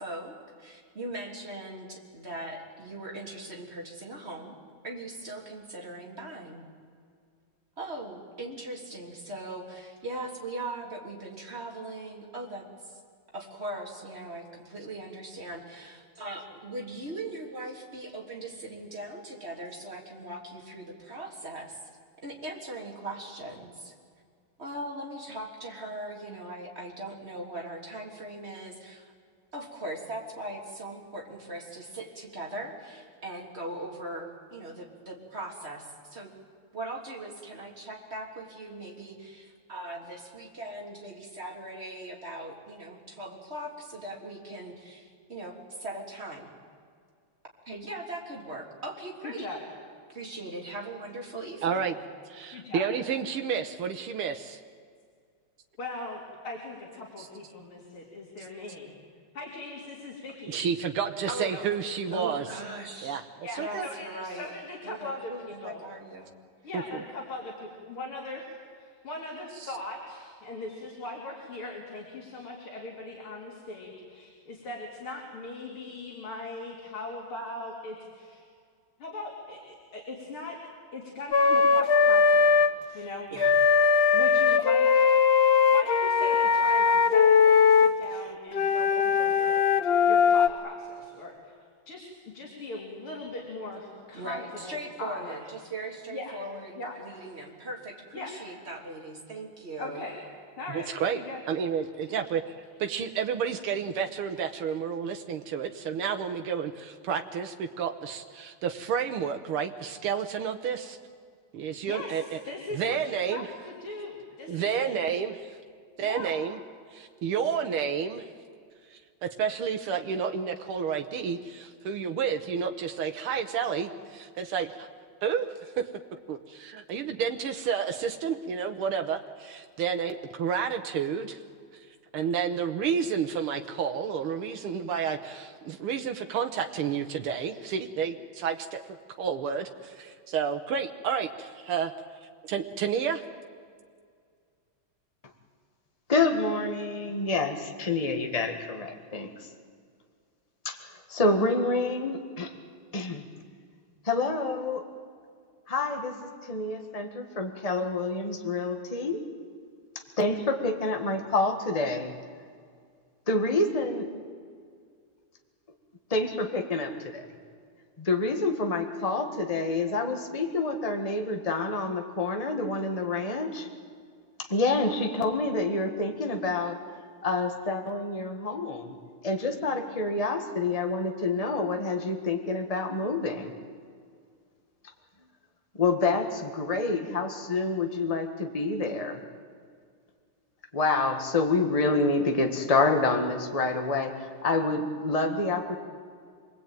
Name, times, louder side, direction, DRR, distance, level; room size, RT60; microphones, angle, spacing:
voice 1, 0.0-4.6 4.8-6.7 7.8-12.6 13.3-21.8 22.2-23.9 24.6-29.1 29.5-36.3 36.7-46.5 47.7-49.5 50.1-51.9 61.3-61.6 62.1-63.3 63.6-64.5 64.8-66.3 83.3-83.6 94.1-100.0, right 2 dB, 30° right, -1 dB, 3.6 m, -39 dB
voice 2, 49.2-49.6 52.5-52.9 55.8-58.9 59.3-60.6 61.4-61.6 63.4-65.8 66.6-78.4 79.0-79.6 79.9-80.6 80.9-82.7 82.9-83.3 84.1-85.1 85.7-91.5 91.9-92.1 92.3-95.4 96.1-96.4 96.8-97.2 98.1-98.3 99.8-100.2 100.6-100.9 101.2-101.4 102.1-102.2 104.3-104.6 111.9-115.2 116.0-116.3, left 2 dB, 80° left, -2 dB, 3.8 m, -39 dB
voice 3, 51.6-51.9 52.3-54.6 57.2-57.3 60.5-62.5 63.0-63.2 63.6-63.9 66.7-67.0 100.7-101.2 101.5-102.4 102.8-111.0 111.5-112.4 112.7-113.5 114.5-115.4 116.0-116.6 116.9-118.2 118.9-124.9 125.2-125.9 126.3-131.4 132.1-138.8 139.2-141.9 142.4-143.2, right 7 dB, 90° right, 5 dB, 1.9 m, -30 dB
Wind instrument woodwind instrument, 81.3-82.7 83.4-87.9 88.5-90.5, left 6 dB, 65° left, 0.6 m, -20 dB
voice 4, 146.1-149.3 150.6-150.8 151.1-152.5 152.9-153.2 154.0-154.8 155.7-159.2 160.2-162.1 163.3-164.1 166.1-167.3 168.0-173.7 174.4-176.8 177.2-179.0 179.2-183.5 185.8-189.2 190.7-195.8, left 3 dB, 20° left, 4 dB, 1.6 m, -27 dB
27.5 x 20.0 x 9.1 m, 2.1 s
omnidirectional pair, 2.3 m